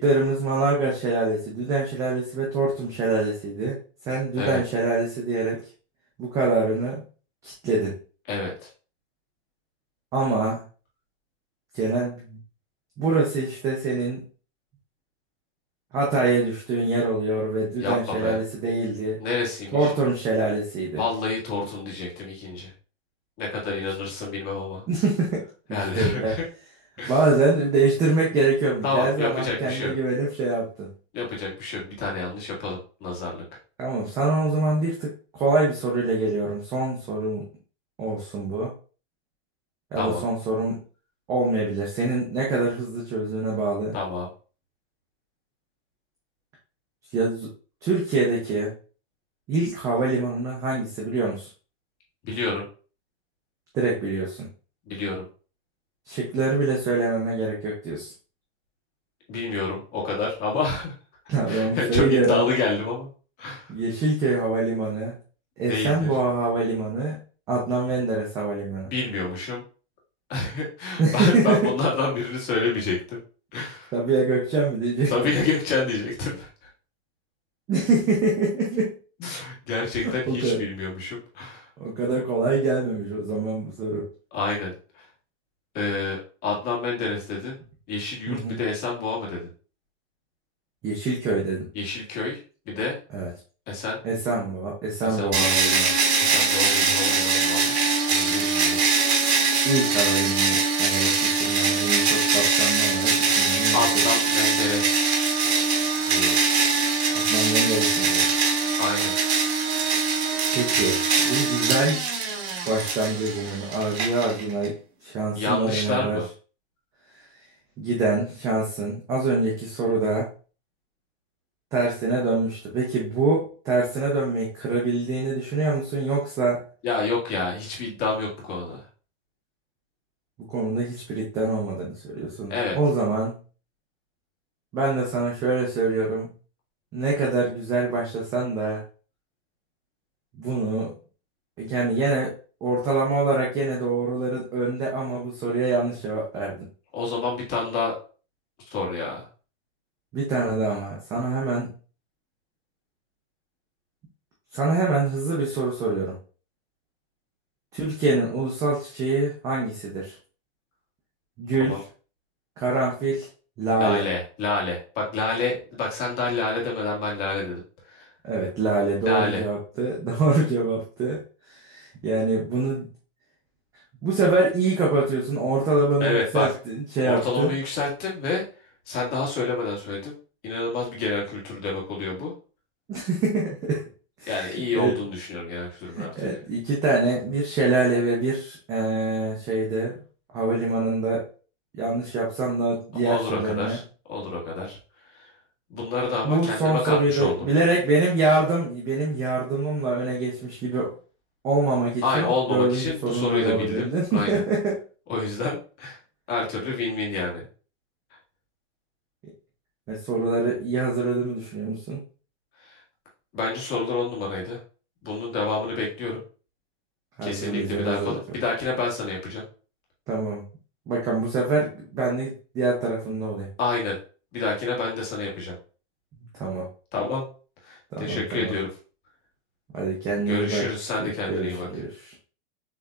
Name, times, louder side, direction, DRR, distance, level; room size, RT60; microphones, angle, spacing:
voice 1, 0.0-3.8 4.1-5.6 6.2-7.0 7.4-8.0 10.1-10.6 11.7-12.4 13.0-14.2 15.9-19.2 19.7-21.0 24.9-26.3 27.1-30.9 33.8-37.4 38.0-38.7 39.9-40.8 41.3-43.9 47.1-47.5 47.8-48.7 49.5-51.5 53.7-54.5 56.1-58.1 61.3-62.4 63.7-65.2 65.6-67.1 67.5-68.9 71.0-71.7 73.9-75.1 77.7-78.9 80.0-80.6 81.8-84.1 88.3-88.6 90.8-91.7 93.1-93.3 94.0-95.9 99.6-103.8 107.1-108.4 110.5-112.1 112.7-114.8 115.0-116.2 117.8-120.3 121.7-126.6 130.5-133.4 134.7-136.3 136.9-138.8 140.4-140.9 141.6-142.3 142.6-146.7 150.1-151.7 154.5-156.2 157.7-160.2 161.4-161.8 162.6-163.3 163.6-164.0 168.2-171.2 171.5-172.9 174.0-177.5 182.9-183.8 184.2-185.0 186.0-190.0 190.3-191.3 191.8-193.8 196.2-200.9 201.4-204.8 209.9-212.0 217.2-218.2 220.1-220.4 220.9-223.5 226.3-226.7 227.9-228.5 229.7-230.6 231.0-232.1, right 3 dB, 10° right, -2 dB, 0.4 m, -25 dB
voice 2, 8.3-8.7 17.8-18.4 19.2-19.9 20.9-22.7 23.4-24.8 25.7-26.4 27.0-27.2 28.8-29.9 31.1-33.4 40.0-40.2 43.9-44.3 52.2-52.7 54.9-55.3 59.3-60.9 61.5-63.1 63.4-63.7 65.6-66.1 68.8-69.6 70.3-73.2 73.5-73.9 75.1-76.5 79.2-81.7 84.3-85.0 85.7-87.6 87.9-89.5 91.7-92.4 92.6-93.0 93.7-94.0 95.0-95.5 96.2-99.3 103.7-105.0 106.1-106.4 108.8-109.1 115.3-116.2 126.8-128.8 132.5-132.8 146.9-148.0 148.7-149.3 161.6-161.8 163.8-167.6 167.9-168.1 169.0-169.4 176.0-176.5 177.0-178.4 178.9-180.1 180.4-182.3 184.3-186.3 193.0-193.8 194.1-194.8 195.1-195.3 195.7-197.4 202.0-203.9 204.1-204.4 205.1-206.0 206.3-207.5 212.6-212.8 213.3-214.6 215.0-216.2 217.2-219.4 223.6-224.0 224.3-225.6 226.9-227.2 227.6-228.7 230.2-231.8, left 3 dB, 25° left, -3 dB, 1.8 m, -28 dB
sound 1, 95.3-114.7, right 4 dB, 65° right, 1.8 m, -22 dB
6.6 x 3.2 x 2.3 m, 0.37 s
hypercardioid pair, 155°, 34 cm